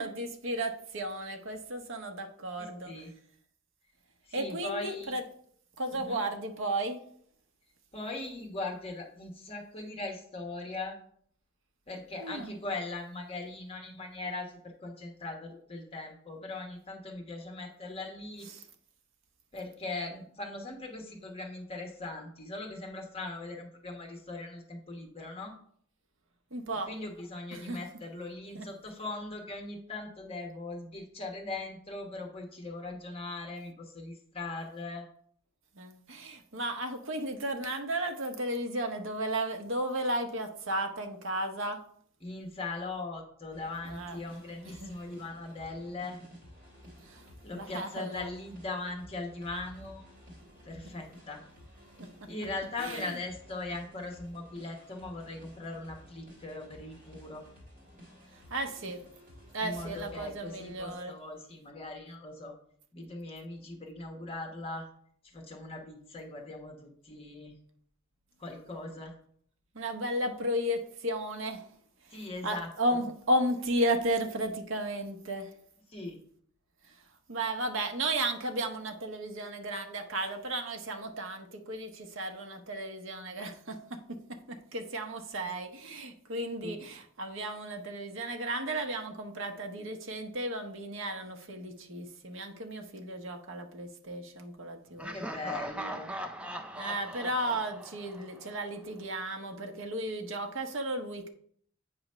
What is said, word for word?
di ispirazione, questo sono d'accordo. Sì. Sì, e quindi poi... cosa uh-huh. guardi poi? Poi guardo un sacco di Rai Storia, perché mm. anche quella magari non in maniera super concentrata tutto il tempo, però ogni tanto mi piace metterla lì perché fanno sempre questi programmi interessanti, solo che sembra strano vedere un programma di storia nel tempo libero, no? Un po'. Quindi ho bisogno di metterlo lì in sottofondo, che ogni tanto devo sbirciare dentro, però poi ci devo ragionare, mi posso distrarre. Ma quindi tornando alla tua televisione, dove la- dove l'hai piazzata in casa? In salotto, davanti a un grandissimo divano Adele. L'ho Bella. piazzata lì davanti al divano, perfetta. In realtà per adesso è ancora sul mobiletto, ma vorrei comprare una applique per il muro. Eh sì, eh sì, è la cosa migliore. Posso, sì, magari, non lo so, invito i miei amici per inaugurarla, ci facciamo una pizza e guardiamo tutti qualcosa. Una bella proiezione. Sì, esatto. Home, home theater praticamente. Sì. Beh, vabbè, noi anche abbiamo una televisione grande a casa, però noi siamo tanti, quindi ci serve una televisione grande, che siamo sei, quindi abbiamo una televisione grande, l'abbiamo comprata di recente e i bambini erano felicissimi, anche mio figlio gioca alla PlayStation con la tivù. Che bello! Eh, però ci, ce la litighiamo perché lui gioca solo lui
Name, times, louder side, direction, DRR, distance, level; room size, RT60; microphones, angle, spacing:
voice 1, 0.0-2.9 4.3-5.2 5.8-7.0 12.2-12.5 18.5-18.6 26.5-26.9 27.5-27.8 28.5-28.7 35.8-41.8 43.9-44.2 44.7-44.9 47.0-47.3 47.5-48.3 52.8-53.2 58.5-59.0 59.5-61.1 69.7-71.6 72.1-75.5 77.3-84.2 84.5-95.2 96.8-101.3, right 1 dB, 60° right, 6 dB, 0.8 m, -34 dB
voice 2, 2.6-3.1 4.3-5.1 5.9-6.2 7.9-11.0 11.9-18.5 19.5-25.6 26.9-35.1 42.2-46.2 47.4-50.0 50.6-51.4 52.3-57.4 59.6-62.5 62.9-64.9 65.2-67.5 68.4-69.1 72.1-73.0 75.9-76.2 86.6-86.8 95.1-96.1, left 2 dB, 25° left, 1 dB, 1.1 m, -40 dB
sound 1, 43.5-60.9, equal, 35° right, 2.3 m, -53 dB
Laughter, 95.0-98.9, right 1 dB, 5° right, 0.3 m, -40 dB
8.4 x 3.0 x 5.4 m, 0.62 s
head